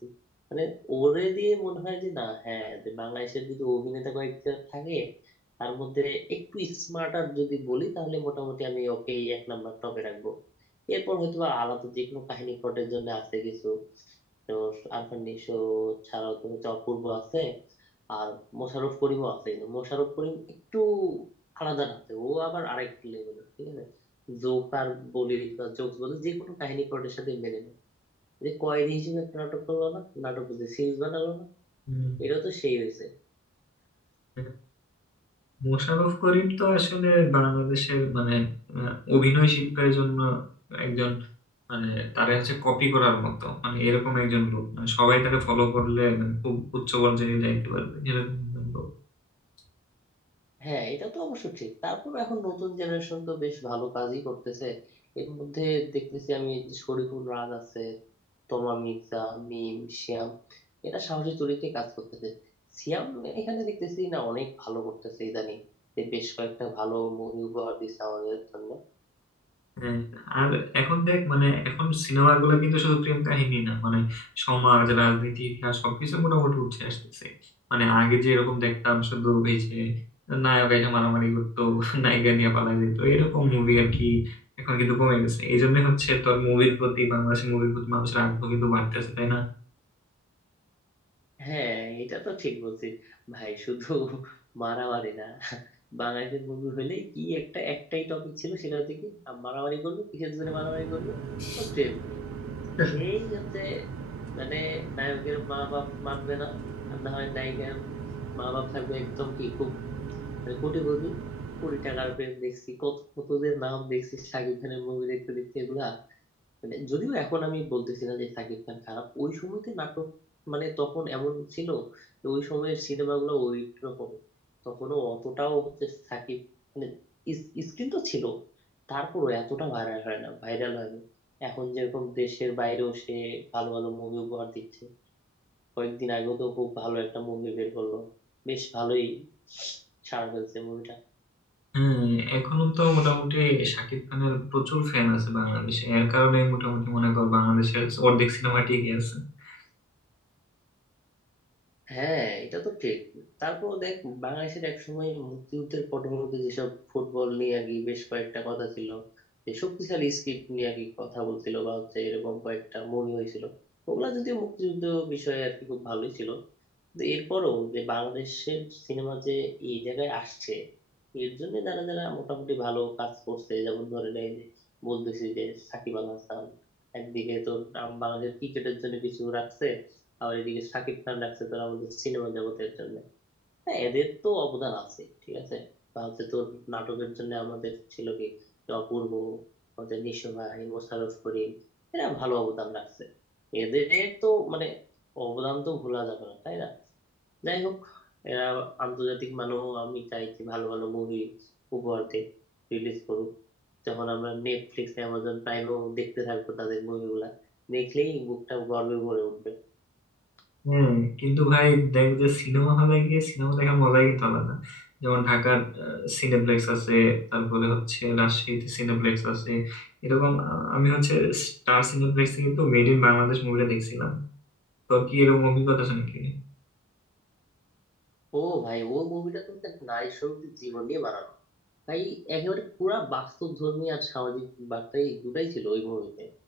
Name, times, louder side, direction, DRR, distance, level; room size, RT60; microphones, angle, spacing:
voice 1, 0.5-5.1 5.6-6.2 6.5-10.3 10.9-13.8 14.1-14.2 14.5-17.5 18.1-20.4 20.7-21.2 21.6-23.8 24.3-27.7 28.4-31.5 32.2-33.1 50.6-54.8 55.2-57.9 58.5-61.8 62.2-62.3 62.7-65.6 66.0-68.8 91.4-95.6 95.9-101.2 101.6-102.2 102.9-103.8 104.3-106.6 106.9-107.9 108.4-110.0 110.5-111.1 111.6-112.9 113.3-116.0 116.6-120.1 120.5-124.2 124.7-126.4 126.8-126.9 127.3-128.4 128.9-131.0 131.4-134.5 135.8-138.1 138.5-139.8 140.0-141.0 151.9-159.0 159.5-163.5 163.9-166.4 166.9-170.6 171.1-174.5 174.8-176.5 176.9-179.8 180.2-183.0 183.7-185.6 186.0-188.3 188.7-189.4 189.8-191.5 191.9-192.8 193.5-194.7 195.2-196.7 197.4-202.2 202.7-203.3 203.8-207.3 207.7-209.5 228.3-231.3 231.9-236.3, equal, 10° left, 1 dB, 0.3 m, -32 dB
voice 2, 31.9-32.2 35.6-40.4 40.7-41.2 41.7-48.8 69.8-77.0 77.7-79.9 80.3-84.3 84.6-89.4 101.4-101.7 102.8-102.9 141.7-149.6 210.6-224.2 224.9-226.3, left 1 dB, 80° left, 3 dB, 0.9 m, -23 dB
sound 1, 100.4-112.2, right 5 dB, 75° right, 0.3 m, -37 dB
2.4 x 2.3 x 3.7 m, 0.40 s
head